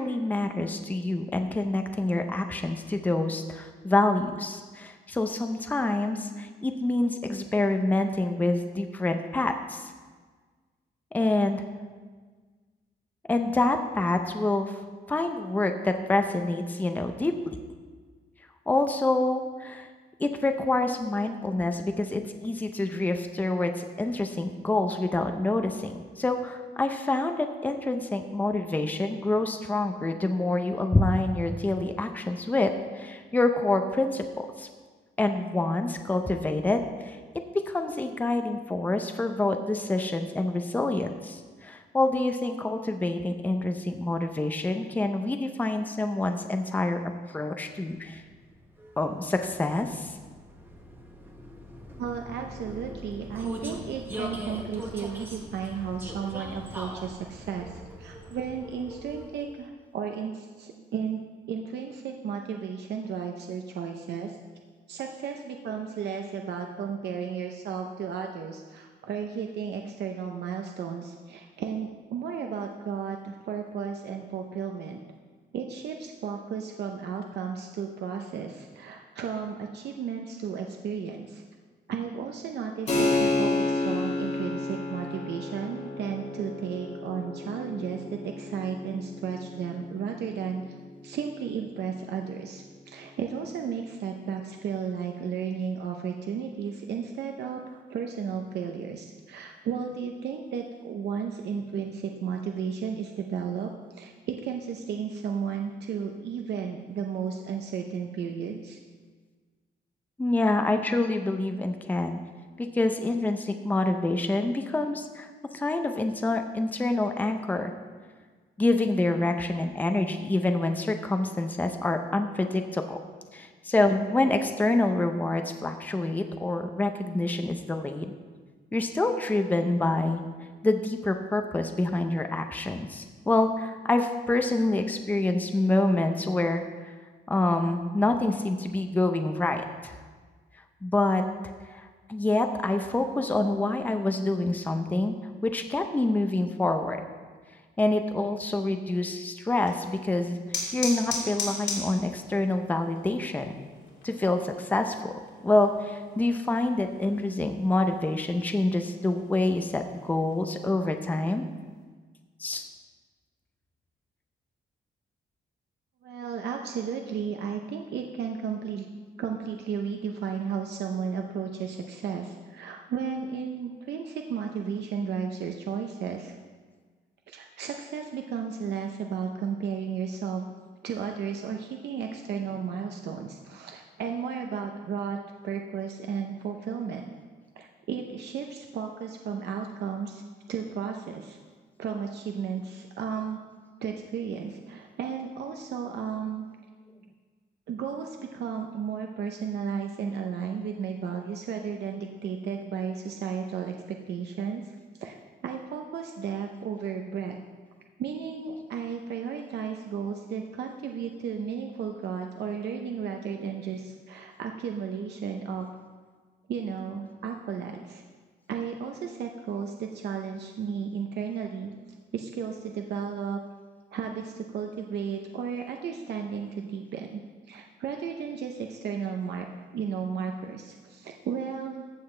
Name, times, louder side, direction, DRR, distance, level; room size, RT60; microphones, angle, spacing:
voice 1, 0.0-9.9 11.1-11.6 13.3-14.8 15.1-17.6 18.7-19.9 20.2-34.7 35.2-37.2 37.5-47.0 47.3-48.2 49.0-50.2 110.2-112.2 112.6-117.7 118.6-123.0 123.3-128.1 128.7-130.2 130.6-136.9 137.3-140.0 140.8-141.3 141.7-145.2 145.4-147.0 147.8-150.4 150.7-153.5 154.0-155.1 155.4-161.5 162.4-162.7, left 2 dB, 10° left, 6 dB, 0.5 m, -27 dB
Vehicle, 47.9-59.6, right 1 dB, 10° right, 1.0 m, -41 dB
voice 2, 52.0-61.2 61.5-64.4 64.9-75.0 75.5-81.4 81.9-90.8 91.0-108.8 166.0-168.9 169.2-176.3 177.3-180.4 180.8-185.2 185.4-187.1 187.6-190.2 190.5-191.4 191.8-193.4 193.8-196.5 197.7-205.2 205.4-207.3 208.0-215.7 216.5-218.0 218.5-221.7 222.1-223.4 223.9-227.2 227.5-229.5 229.7-231.8, right 7 dB, 70° right, 3 dB, 0.6 m, -34 dB
Keyboard (musical), 82.9-93.1, left 2 dB, 40° left, 2.0 m, -32 dB
sound 1, 149.5-160.6, left 4 dB, 80° left, 2.6 m, -40 dB
14.5 x 7.8 x 3.2 m, 1.5 s
wide cardioid pair, 175°, 18 cm